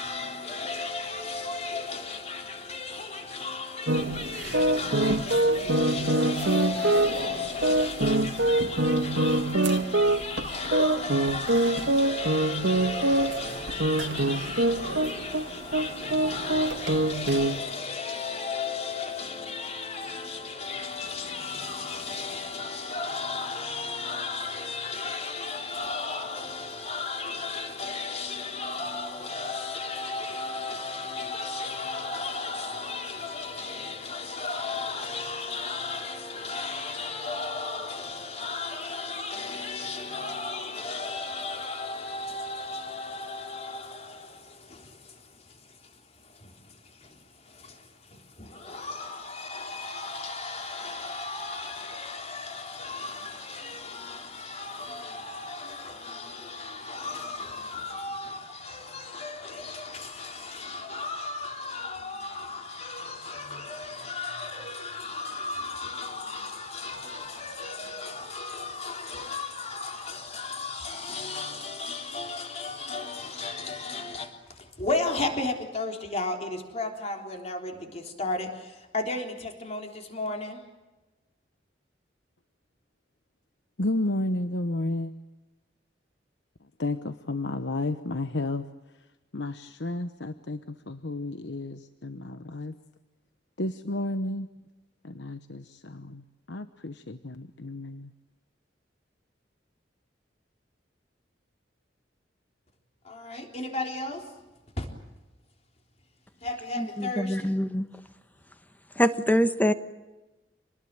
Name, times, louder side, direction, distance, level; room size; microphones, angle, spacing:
voice 1, 0.0-80.7 103.0-104.3 104.8-104.9 106.4-107.6, left 3 dB, 35° left, 3.7 m, -35 dB
sound 1, 3.9-17.6, right 2 dB, 85° right, 1.9 m, -25 dB
voice 2, 83.8-85.1 86.8-88.6 89.3-92.7 93.6-94.5 95.0-98.1, left 2 dB, 75° left, 1.1 m, -32 dB
voice 3, 106.8-107.8 109.0-109.7, equal, 10° left, 1.3 m, -24 dB
27.5 x 20.0 x 9.0 m
head